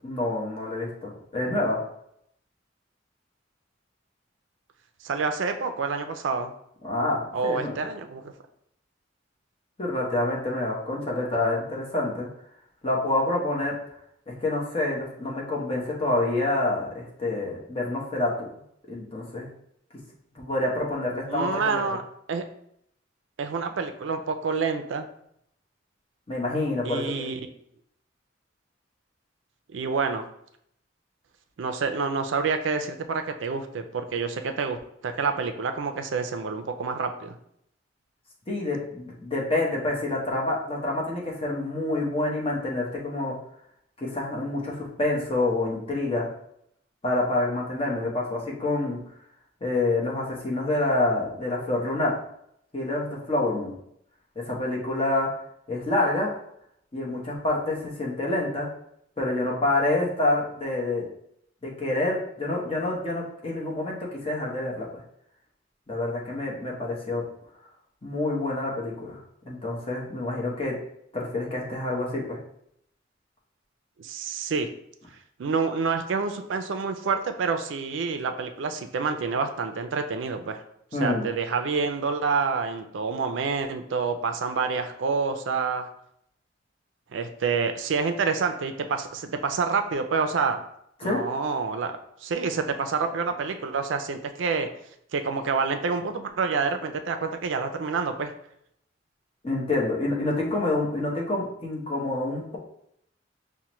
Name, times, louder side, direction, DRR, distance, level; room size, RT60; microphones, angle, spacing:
voice 1, 0.0-1.8 6.8-7.7 9.8-12.3 12.8-13.7 14.3-18.5 18.9-19.5 20.3-22.0 26.3-27.3 38.5-43.3 44.0-46.3 47.0-49.0 49.6-52.1 52.7-53.7 54.5-55.3 55.7-56.3 56.9-58.7 59.2-61.0 61.6-64.9 65.9-67.2 68.0-69.2 69.5-70.7 71.1-72.4 80.9-81.3 91.0-91.2 99.4-102.6, left 2 dB, 30° left, -3 dB, 0.9 m, -27 dB
voice 2, 5.0-6.5 7.3-8.3 21.3-22.0 22.3-22.4 23.4-25.1 26.8-27.4 29.7-30.2 31.6-34.8 35.0-37.4 74.0-74.7 75.4-80.6 81.0-85.9 87.1-90.6 91.0-91.9 92.2-94.7 95.1-98.3, right 5 dB, 80° right, 7 dB, 0.4 m, -28 dB
5.6 x 2.2 x 3.0 m, 0.73 s
head